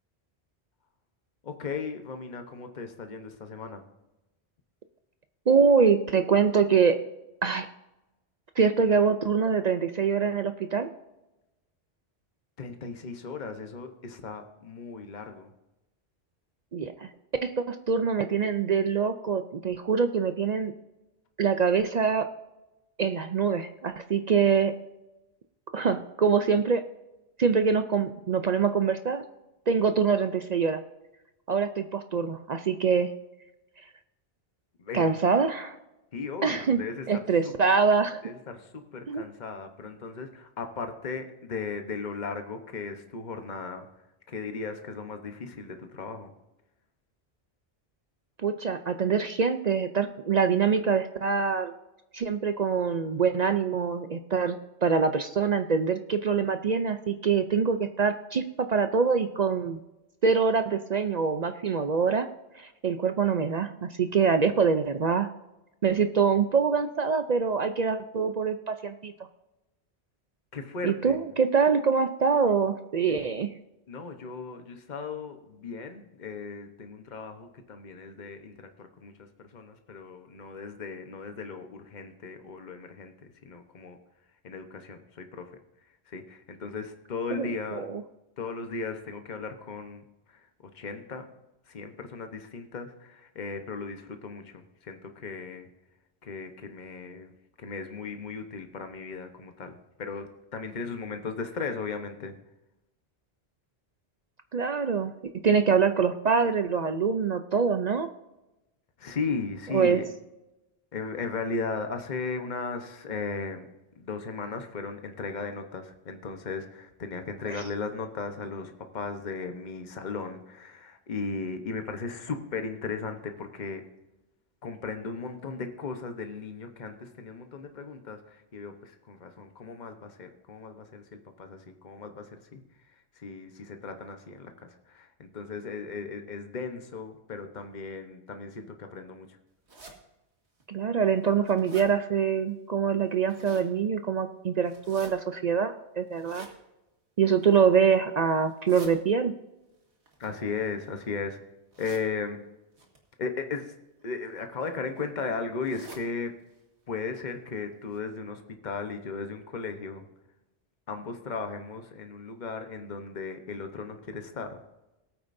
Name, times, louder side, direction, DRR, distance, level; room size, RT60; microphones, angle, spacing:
voice 1, 1.4-3.8 12.6-15.5 34.8-35.1 36.1-37.1 37.4-37.5 38.2-43.9 44.3-46.3 70.5-71.2 73.0-73.3 73.9-84.0 84.4-85.6 86.1-87.9 88.4-91.3 91.7-95.7 96.2-97.3 97.6-102.3 109.0-110.1 110.9-113.7 114.0-123.8 124.6-139.4 150.2-151.4 151.8-152.4 153.2-153.7 154.0-156.4 156.9-160.1 160.9-164.6, left 4 dB, 45° left, 6 dB, 1.1 m, -36 dB
voice 2, 5.5-7.0 7.4-7.7 8.6-10.9 16.7-17.1 17.4-20.7 21.4-22.3 23.0-24.7 25.7-26.8 27.4-29.2 29.7-30.8 31.5-33.1 34.9-35.8 36.4-36.8 37.1-38.2 39.1-39.3 48.4-51.7 52.1-59.8 60.2-62.3 62.6-65.3 65.8-69.1 70.8-73.5 87.3-87.9 104.5-105.1 105.4-108.1 109.7-110.0 140.7-146.5 147.2-149.3, right 6 dB, 50° right, 8 dB, 0.5 m, -24 dB
sound 1, 139.7-140.0 140.6-140.7 141.1-141.9 143.0-143.7 144.7-145.1 146.1-146.5 147.3-147.7 148.4-148.9 150.0-151.0 151.7-152.1 152.8-153.0 154.0-154.3 154.6-154.7 155.0-155.1 155.6-156.1 156.5-156.6 156.9-157.0 157.5-157.6 157.9-158.0, right 2 dB, 85° right, 2.0 m, -48 dB
19.5 x 8.7 x 2.6 m, 0.99 s
omnidirectional pair, 1.1 m